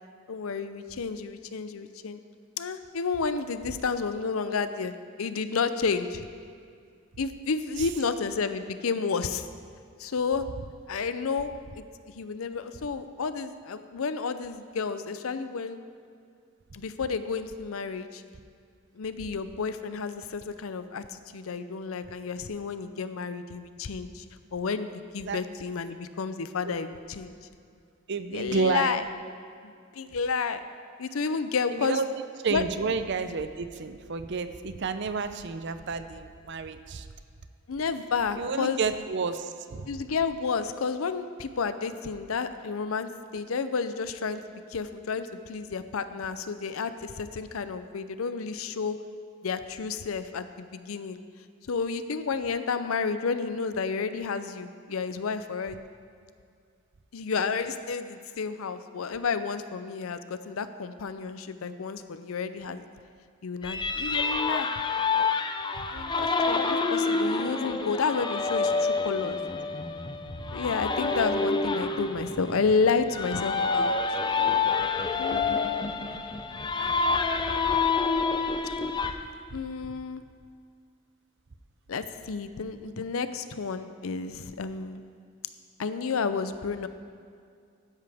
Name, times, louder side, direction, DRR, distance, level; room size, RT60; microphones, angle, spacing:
voice 1, 0.3-2.2 2.6-4.9 5.2-6.2 7.2-9.5 10.0-10.5 10.9-15.8 16.7-18.2 18.9-24.3 24.5-27.4 28.3-29.0 29.6-30.6 31.0-32.0 32.5-32.6 37.7-38.8 39.9-49.0 49.4-51.2 51.7-55.8 57.1-62.9 63.4-64.7 65.9-69.4 70.5-73.9 75.2-75.9 79.5-80.2 81.9-85.0 85.8-86.9, left 5 dB, 85° left, 11 dB, 0.6 m, -31 dB
voice 2, 28.1-29.0 31.7-37.1 38.4-39.9 65.8-65.9 70.3-70.5 75.4-75.5 77.5-77.8, right 4 dB, 55° right, 10 dB, 0.6 m, -31 dB
sound 1, 63.6-79.1, left 4 dB, 20° left, 0.5 m, -28 dB
12.5 x 10.5 x 3.5 m, 2.3 s
head